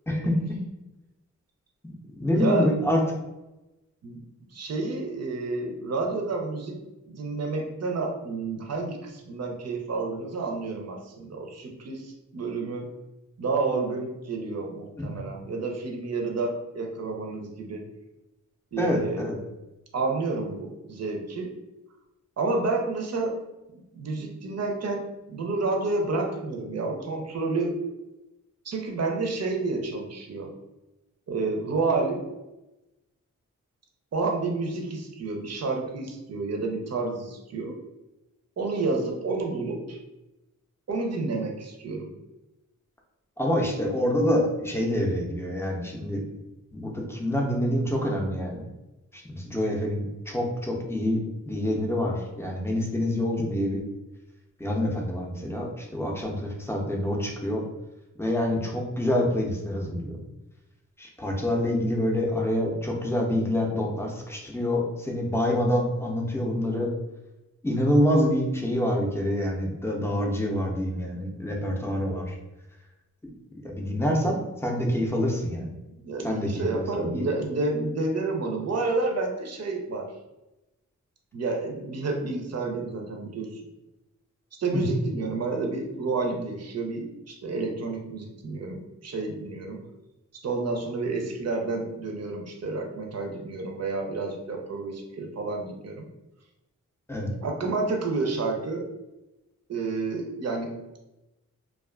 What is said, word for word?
Ne Ya bileyim artık. şeyi e, radyodan müzik dinlemekten a- m, hangi kısmından keyif aldığınızı anlıyorum aslında. O sürpriz bölümü daha organik geliyor muhtemelen. Ya da filmi yarıda yakalamanız gibi. Evet, E, evet. Anlıyorum bu zevki. Ama ben mesela müzik dinlerken bunu radyoya bırakmıyorum ya. O kontrolü. Çünkü bende şey diye çalışıyor. E, ruh halim o an bir müzik istiyor, bir şarkı istiyor ya da bir tarz istiyor. Onu yazıp, onu bulup, onu dinlemek istiyorum. Ama işte orada da şey devreye giriyor yani şimdi burada kimden dinlediğin çok önemli yani. Şimdi mesela Joy F M'in çok çok iyi D J'leri var. Yani Melis Deniz Yolcu diye bir, bir hanımefendi var mesela. İşte bu akşam trafik saatlerinde o çıkıyor ve yani çok güzel playlistler hazırlıyor. Parçalarla ilgili böyle araya çok güzel bilgiler, notlar sıkıştırıyor. Seni baymadan anlatıyor bunları. İnanılmaz bir şeyi var bir kere yani. Da dağarcığı var diyeyim yani. Repertuarı var. Ya bir dinlersen sen de keyif alırsın yani. Sen de Ya şey keyif alırsın. yaparım, de, de- denerim onu. Bu aralar bende şey var. Ya bir, hep bilgisayardayım zaten biliyorsun. İşte Hı hı. müzik dinliyorum. Arada bir ruh halim değişiyor. Bir işte elektronik müzik dinliyorum. Şey dinliyorum. İşte ondan sonra bir eskilerden dönüyorum. İşte rock metal dinliyorum veya birazcık daha progresifleri falan dinliyorum. Evet. Aklıma takılıyor şarkı. Ee, yani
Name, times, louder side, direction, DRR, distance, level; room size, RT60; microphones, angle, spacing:
voice 1, 1.8-3.0 15.0-15.1 18.8-19.4 43.4-46.3 46.7-48.6 49.1-51.2 51.5-53.8 54.6-57.6 58.2-60.2 61.0-66.9 67.6-72.3 73.2-73.3 73.6-75.7 76.2-77.2 84.7-85.0 97.1-97.3, left 1 dB, 10° left, -1 dB, 0.6 m, -26 dB
voice 2, 2.3-2.7 4.0-4.2 4.5-6.8 7.1-12.9 13.4-17.8 18.7-19.2 19.9-21.5 22.4-23.3 23.9-27.7 28.6-30.5 31.3-32.2 34.1-37.8 38.6-40.0 40.9-42.1 76.0-80.1 81.3-83.6 84.6-89.8 90.4-96.1 97.4-98.9 99.7-100.8, right 3 dB, 50° right, 1 dB, 0.6 m, -30 dB
2.3 x 2.3 x 2.2 m, 0.99 s
cardioid pair, 60°, 33 cm